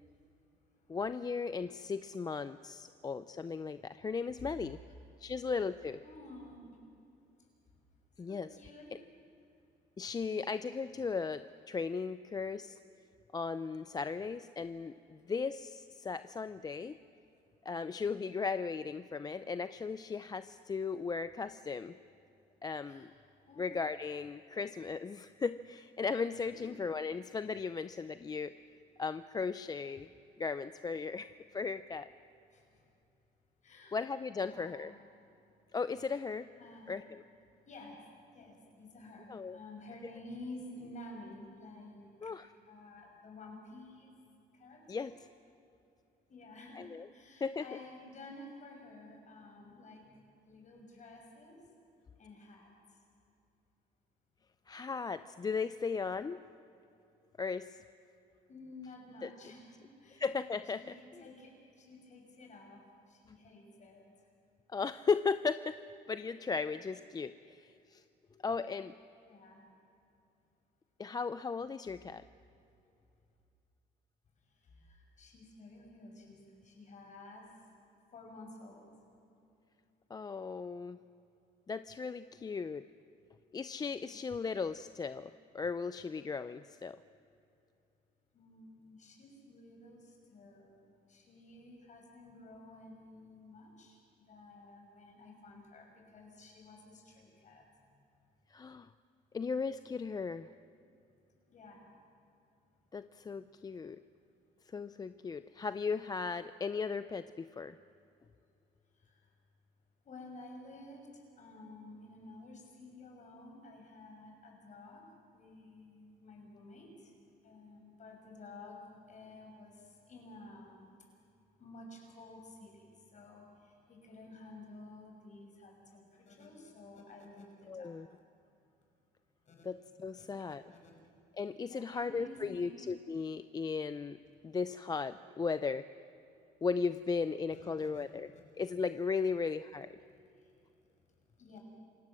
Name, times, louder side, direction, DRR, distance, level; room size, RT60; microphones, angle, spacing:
voice 1, 0.9-4.8 5.2-6.0 8.2-8.5 10.0-12.8 13.3-17.0 17.6-22.0 22.6-23.1 23.6-28.5 29.0-30.1 30.4-32.1 33.9-34.9 35.7-36.5 36.9-37.2 39.3-39.6 42.2-42.5 44.9-45.1 46.8-47.1 47.4-47.6 54.7-56.4 57.4-57.8 59.2-59.3 60.2-61.2 64.7-65.8 66.1-68.0 68.4-68.9 71.0-72.2 80.1-81.0 81.7-82.9 83.5-87.0 98.5-98.9 99.3-100.5 102.9-104.0 104.7-107.8 127.7-128.1 129.6-130.6 131.4-134.2 134.4-135.8 136.6-138.3 138.6-139.9, left 5 dB, 25° left, 13 dB, 0.5 m, -36 dB
voice 2, 6.0-6.8 8.3-9.0 22.8-23.1 23.4-23.7 26.5-26.7 32.5-32.8 33.6-34.0 34.3-35.0 36.0-36.2 36.6-36.9 37.7-38.0 38.3-42.3 42.7-44.1 44.5-45.1 46.3-50.0 50.5-51.6 52.2-52.7 58.5-60.2 60.8-62.8 63.1-64.0 68.3-68.4 69.3-69.7 74.6-77.5 78.1-78.9 83.9-84.2 88.3-94.0 94.3-97.6 101.5-102.0 109.0-109.2 110.0-111.1 111.4-115.0 115.3-117.1 117.4-118.8 119.1-120.9 121.6-128.0 129.5-129.7 130.2-130.9 131.7-132.9 137.5-138.0 140.4-140.5 141.4-141.6, left 2 dB, 45° left, 1 dB, 6.3 m, -52 dB
27.5 x 17.0 x 7.6 m, 2.7 s
cardioid pair, 110°, 17 cm